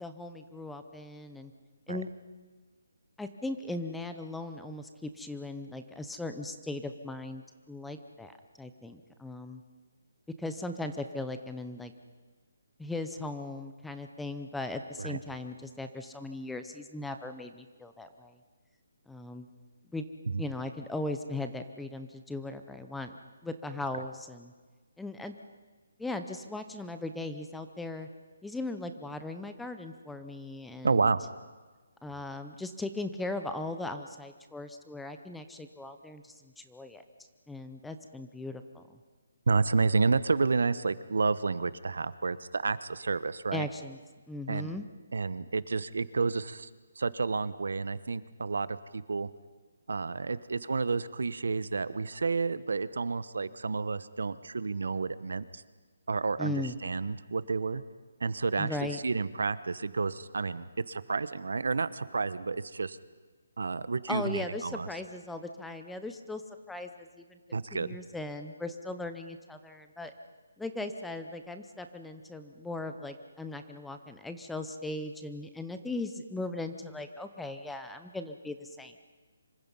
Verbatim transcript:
the home he grew up in, and and Right. I think in that alone almost keeps you in, like, a certain state of mind like that, I think, um, because sometimes I feel like I'm in, like, his home kinda thing, but at the same Right. time, just after so many years, he's never made me feel that way. Um, we you Mhm. know, I could always had that freedom to do whatever I want with the Right. house and and and yeah, just watching him every day, he's out there he's even, like, watering my garden for me Oh, and, wow. um, just taking care of all the outside chores to where I can actually go out there and just enjoy it, and that's been beautiful. No, that's amazing, and that's a really nice, like, love language to have where it's the acts of service, right? Actions. And Mhm. and it just it goes a s such a long way, and I think a lot of people, uh, it's it's one of those cliches that we say it, but it's almost like some of us don't truly know what it meant or or Mm. understand what they were, and so to actually Right. see it in practice, it goes I mean, it's surprising, right? Or not surprising, but it's just, uh, Oh, yeah, rejuvenating there's almost. surprises all the time. Yeah, there's still surprises even That's fifteen good. years in. We're still learning each other, but like I said, like, I'm stepping into more of, like, I'm not gonna walk on eggshell stage, and and I think he's moving into, like, "Okay, yeah, I'm gonna be the same."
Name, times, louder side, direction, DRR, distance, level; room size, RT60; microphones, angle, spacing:
voice 1, 0.0-1.5 1.9-2.1 3.2-8.3 8.6-9.6 10.4-11.9 12.8-18.4 19.1-19.5 19.9-20.1 20.4-23.1 23.4-24.5 25.0-25.4 26.0-28.1 28.4-31.1 32.0-37.0 37.5-39.0 43.5-44.0 44.3-44.9 56.4-56.8 58.6-59.0 64.1-66.4 66.7-67.4 67.7-70.1 70.6-79.0, left 2 dB, ahead, 8 dB, 0.7 m, -38 dB
voice 2, 30.8-31.2 39.5-43.6 44.5-44.8 45.1-46.7 47.0-49.3 49.9-55.6 56.1-56.5 56.8-57.8 58.2-63.0 63.6-64.9 67.5-68.0, right 4 dB, 75° right, 16 dB, 1.0 m, -30 dB
26.0 x 24.0 x 5.6 m, 1.3 s
hypercardioid pair, 175°, 0 cm